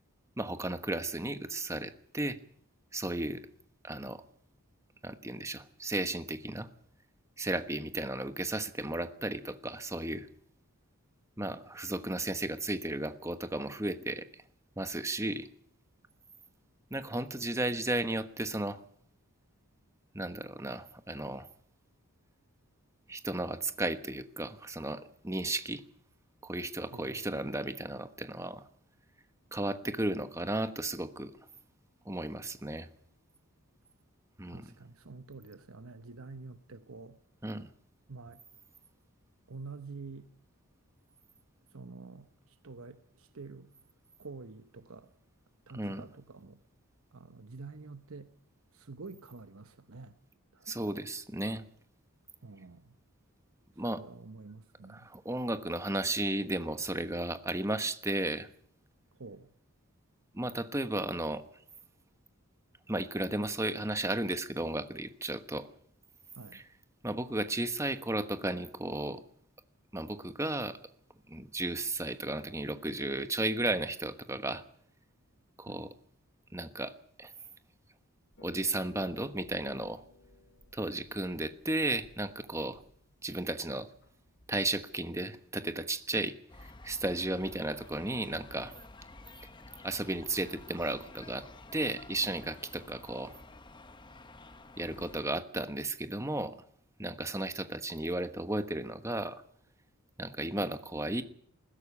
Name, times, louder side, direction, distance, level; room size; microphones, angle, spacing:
voice 1, 0.4-2.4 2.9-3.4 3.8-4.2 5.0-6.7 7.4-10.3 11.4-14.3 14.8-15.5 16.9-18.8 20.1-21.5 23.1-25.8 26.4-28.6 29.5-31.3 32.0-32.9 34.4-34.7 37.4-37.7 45.7-46.1 50.7-51.6 53.8-54.0 54.9-58.5 60.3-61.4 62.9-65.7 66.5-66.6 67.0-69.2 69.9-70.8 71.3-74.6 75.6-75.9 76.5-76.9 77.2-77.3 78.4-80.0 80.7-82.8 83.2-83.9 84.5-86.4 86.8-88.7 89.8-91.5 91.7-93.3 94.8-96.6 97.0-99.4 100.2-101.2, right 2 dB, 15° right, 1.2 m, -34 dB
voice 2, 26.9-27.5 34.5-37.2 38.1-38.4 39.5-40.3 41.7-43.7 44.2-45.1 45.7-46.6 47.1-48.3 48.7-50.1 50.5-50.9 52.4-53.0 53.9-55.1 59.2-59.5 66.3-66.6 75.7-75.9, right 4 dB, 70° right, 1.0 m, -48 dB
Harp, 78.3-85.0, left 2 dB, 50° left, 5.6 m, -60 dB
sound 1, 86.5-95.3, left 2 dB, 20° left, 1.0 m, -52 dB
21.0 x 15.5 x 8.4 m
head